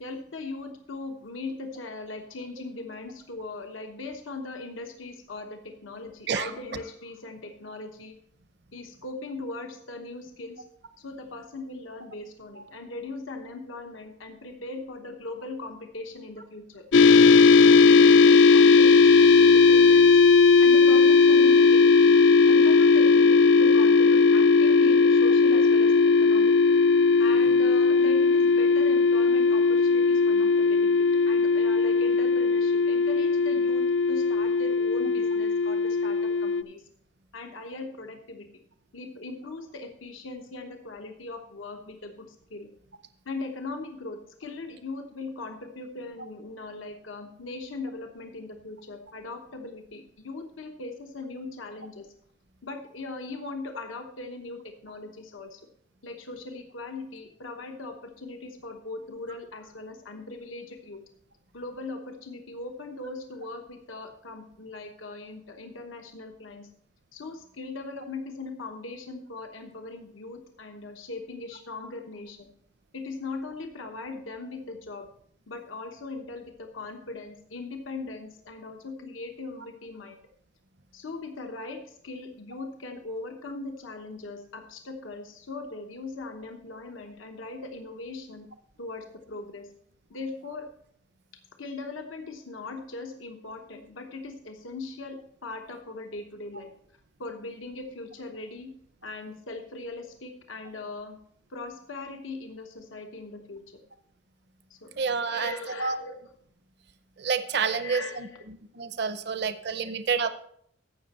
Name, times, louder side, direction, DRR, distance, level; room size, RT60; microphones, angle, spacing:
voice 1, 0.0-8.2 8.7-10.6 11.0-16.8 17.6-20.2 20.6-22.2 22.5-26.7 27.2-36.9 37.3-38.5 38.9-42.7 43.2-52.1 52.6-55.6 56.0-61.0 61.5-66.7 67.1-72.5 72.9-75.1 75.5-80.2 80.9-88.5 88.8-89.7 90.1-90.7 91.6-96.7 97.2-98.7 99.0-101.2 101.5-103.6 104.7-106.2 107.6-108.4 109.4-109.9, left 3 dB, 85° left, 4 dB, 1.0 m, -39 dB
sound 1, 16.9-36.6, left 4 dB, 65° left, 0.4 m, -18 dB
voice 2, 105.0-105.5 105.8-106.0 107.2-108.0 108.7-110.3, right 5 dB, 60° right, 11 dB, 0.6 m, -28 dB
15.0 x 6.0 x 4.2 m, 0.66 s
head